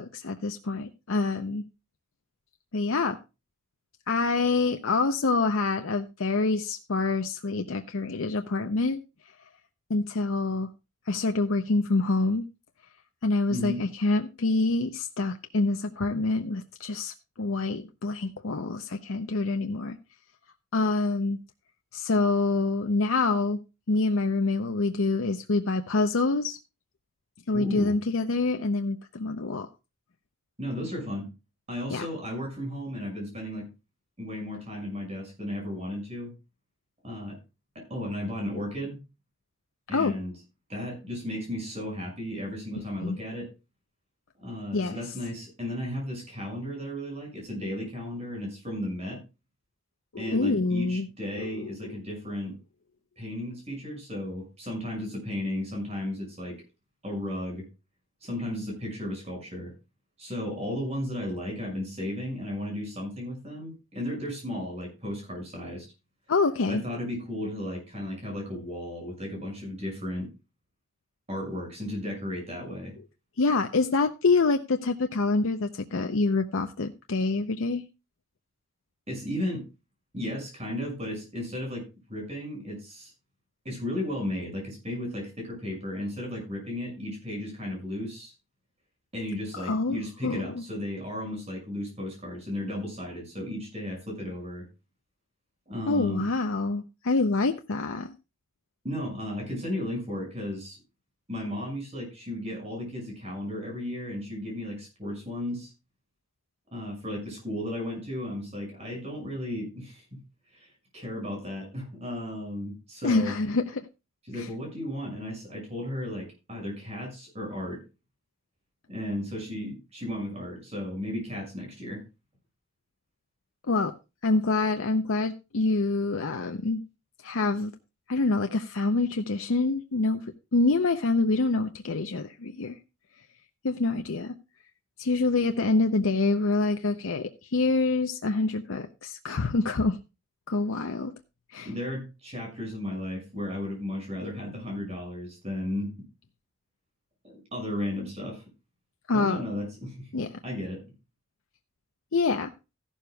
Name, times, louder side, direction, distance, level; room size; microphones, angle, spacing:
voice 1, 0.0-1.6 2.7-3.2 4.1-9.0 9.9-10.7 11.1-12.4 13.2-20.0 20.7-21.4 21.9-23.6 23.9-26.6 27.5-29.7 31.9-32.1 39.9-40.1 43.0-43.2 44.7-45.0 50.1-51.1 51.4-51.8 66.3-66.8 73.4-77.8 89.5-90.6 95.9-98.1 113.0-113.9 114.4-114.5 123.7-123.9 124.2-126.8 127.2-127.7 128.1-130.2 130.5-132.8 133.6-134.3 135.0-140.0 140.5-141.1 141.5-141.7 149.1-149.4 150.1-150.4 152.1-152.5, left 3 dB, 80° left, 0.7 m, -26 dB
voice 2, 27.5-28.0 30.6-31.3 31.7-33.7 34.2-36.3 37.0-37.4 37.7-39.0 39.9-40.3 40.7-43.5 44.4-49.2 50.2-52.5 53.2-56.6 57.0-57.7 58.2-59.7 60.2-65.9 66.7-70.3 71.3-72.9 79.1-79.6 80.1-83.1 83.6-88.3 89.1-94.7 95.7-96.2 98.8-100.8 101.3-105.7 106.7-110.2 110.5-113.3 114.3-117.8 118.9-122.0 141.6-145.9 147.2-148.4 149.1-150.1 150.4-150.8, left 1 dB, 30° right, 6.2 m, -34 dB
14.5 x 11.5 x 2.3 m
head